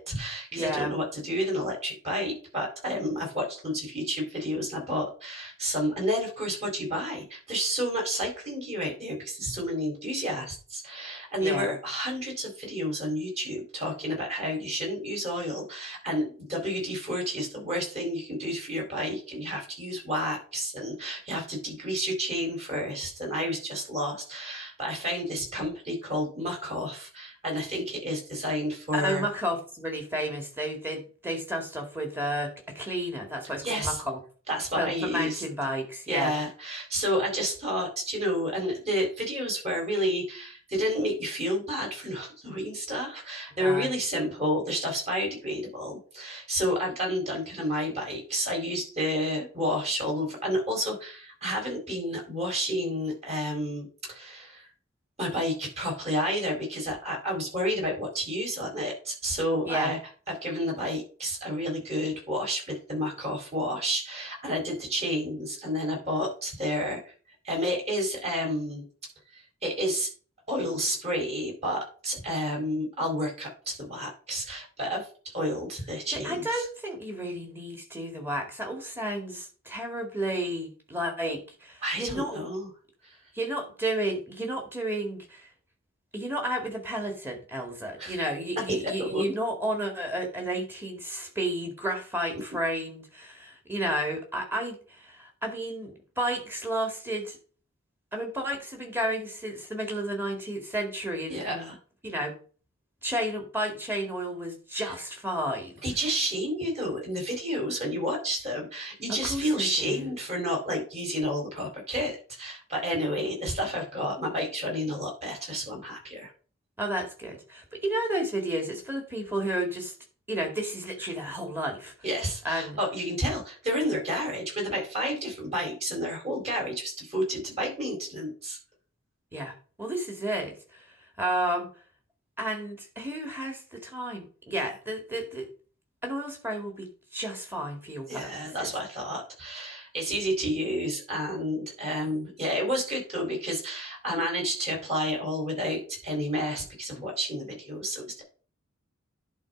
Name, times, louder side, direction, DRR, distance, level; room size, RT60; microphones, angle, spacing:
voice 1, 0.0-29.3 33.6-34.0 34.5-35.4 36.1-54.7 55.2-60.0 60.3-67.1 67.4-68.8 69.3-70.1 70.5-75.1 75.3-76.6 81.8-82.7 83.0-83.1 88.0-88.2 88.7-89.2 101.3-101.8 104.7-104.9 105.8-116.3 122.0-128.6 134.6-134.7 138.1-148.2, equal, 30° right, 0 dB, 4.2 m, -30 dB
voice 2, 0.5-0.9 11.4-11.7 28.9-34.2 34.8-36.3 43.6-43.9 59.6-59.9 76.1-82.3 83.3-85.5 86.1-97.4 98.1-101.7 102.0-102.3 103.0-105.8 109.1-110.1 116.8-119.9 120.3-121.9 122.4-122.8 129.3-131.7 132.4-135.5 136.0-138.7, right 1 dB, 10° right, 2 dB, 2.1 m, -32 dB
10.5 x 3.8 x 5.1 m, 0.39 s
head